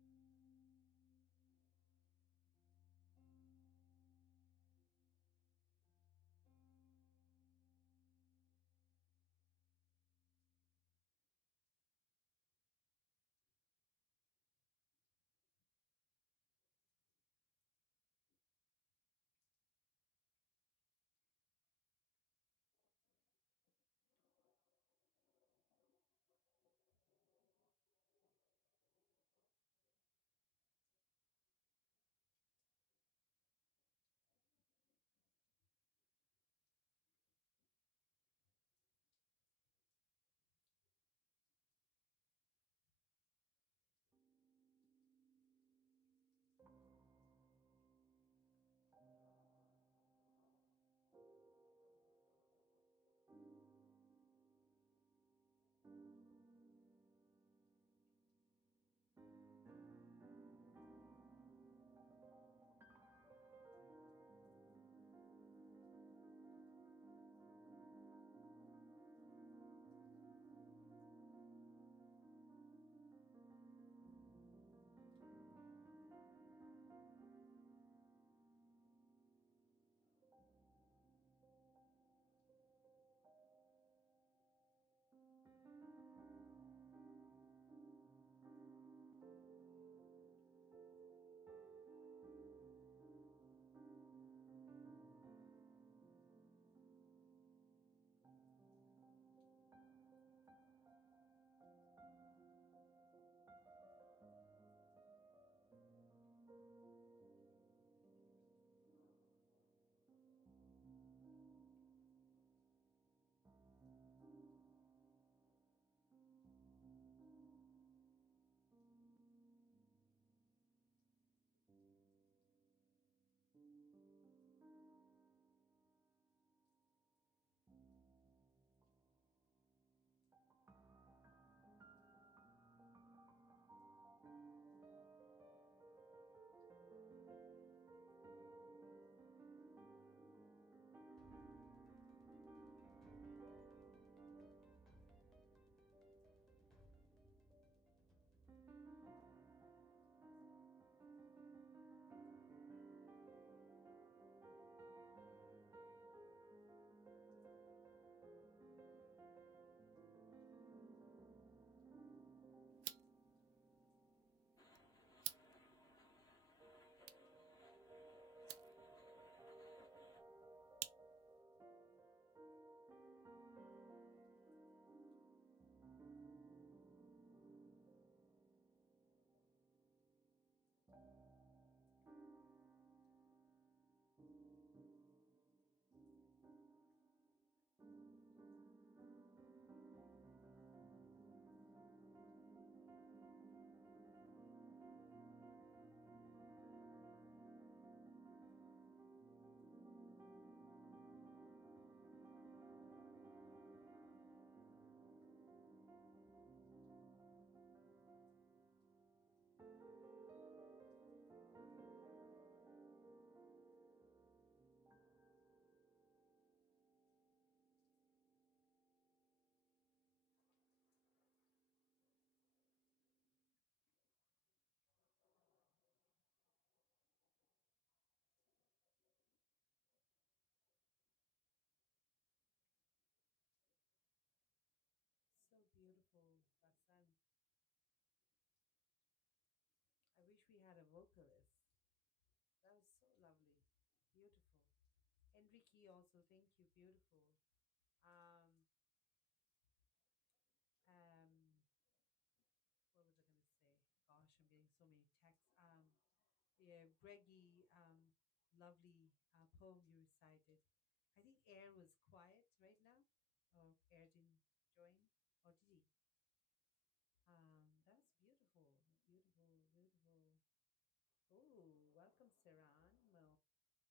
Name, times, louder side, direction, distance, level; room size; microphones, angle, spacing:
voice 1, 0.0-11.0, left 10 dB, 40° left, 1.8 m, -75 dB
voice 2, 27.1-27.7 49.2-49.7 50.4-50.6 52.3-52.6 109.0-109.3 109.5-109.7 110.3-110.4 225.2-225.6 235.5-237.1 240.2-241.4 242.6-243.6 244.1-244.7 245.3-247.4 248.0-248.6 250.8-251.6 252.9-253.8 254.1-255.9 256.6-258.1 258.5-260.6 261.2-263.0 263.5-264.4 264.8-265.1 265.4-265.8 267.3-270.4 271.3-273.4, left 7 dB, 80° left, 0.9 m, -69 dB
voice 3, 44.1-127.4 127.6-222.9, right 3 dB, 15° right, 0.4 m, -63 dB
sound 1, 141.2-150.0, right 1 dB, ahead, 1.0 m, -71 dB
sound 2, 162.7-171.4, right 14 dB, 85° right, 0.4 m, -57 dB
sound 3, 164.6-170.2, left 1 dB, 20° left, 0.9 m, -70 dB
3.7 x 2.0 x 2.5 m
cardioid pair, 110°, 17 cm